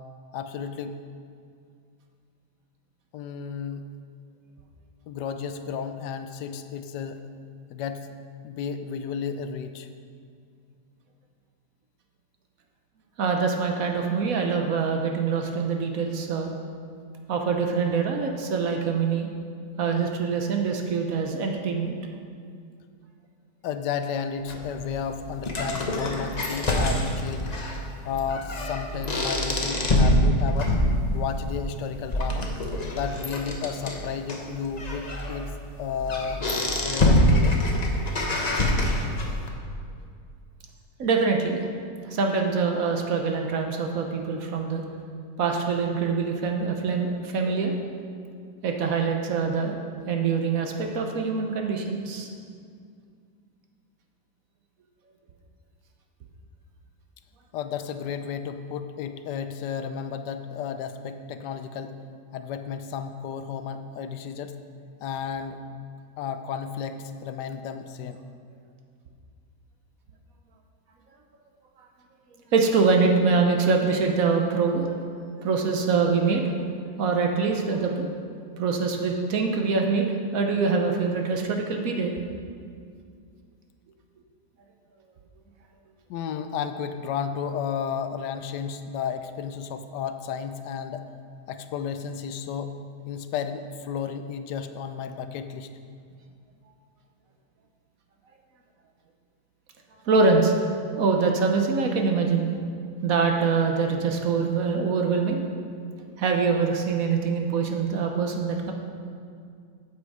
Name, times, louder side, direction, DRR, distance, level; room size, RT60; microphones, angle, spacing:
voice 1, 0.3-1.0 3.1-3.9 5.1-7.2 7.7-8.1 8.4-9.9 23.6-27.6 28.0-30.8 31.1-32.5 32.9-35.5 35.8-36.5 36.8-37.6 57.5-61.9 62.3-64.5 65.0-65.6 66.2-68.2 86.1-91.1 91.5-92.7 93.0-95.7, left 7 dB, 80° left, 9 dB, 1.2 m, -33 dB
voice 2, 13.2-16.5 17.3-19.3 19.8-22.0 41.0-41.7 42.1-44.8 45.4-47.8 48.6-49.8 50.1-52.3 72.5-75.0 75.4-76.5 77.0-78.0 78.6-80.1 80.3-82.1 100.0-100.6 101.0-102.5 103.0-105.4 106.2-108.7, right 4 dB, 60° right, 3 dB, 1.1 m, -24 dB
sound 1, 24.5-39.5, left 1 dB, 35° left, 0.7 m, -25 dB
8.4 x 7.6 x 4.8 m, 2.2 s
omnidirectional pair, 1.8 m